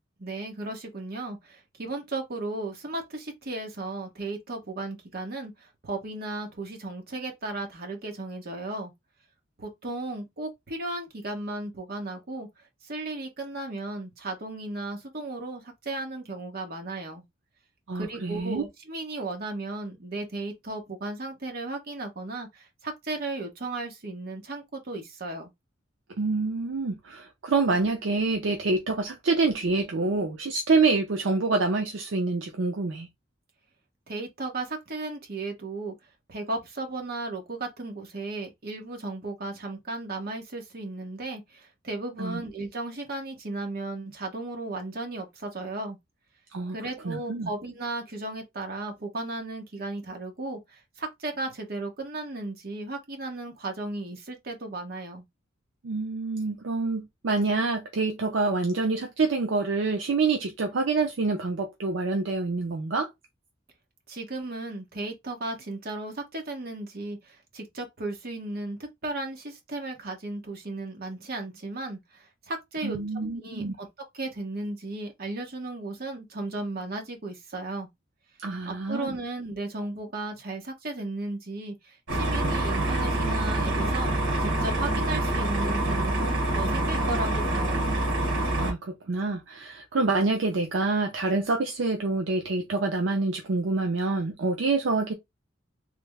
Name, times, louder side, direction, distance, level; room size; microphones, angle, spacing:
voice 1, 0.2-8.9 9.6-17.2 17.9-25.5 34.1-35.9 36.3-46.0 46.7-55.2 64.1-73.9 74.1-77.9 78.6-87.9, right 2 dB, 55° right, 1.0 m, -35 dB
voice 2, 17.9-18.6 26.2-33.1 42.2-42.4 46.5-46.8 47.0-47.5 55.8-63.1 72.8-73.7 78.4-79.2 88.6-95.1, right 3 dB, 70° right, 0.5 m, -27 dB
sound 1, 82.1-88.7, right 1 dB, 90° right, 1.1 m, -26 dB
3.4 x 2.0 x 3.3 m
head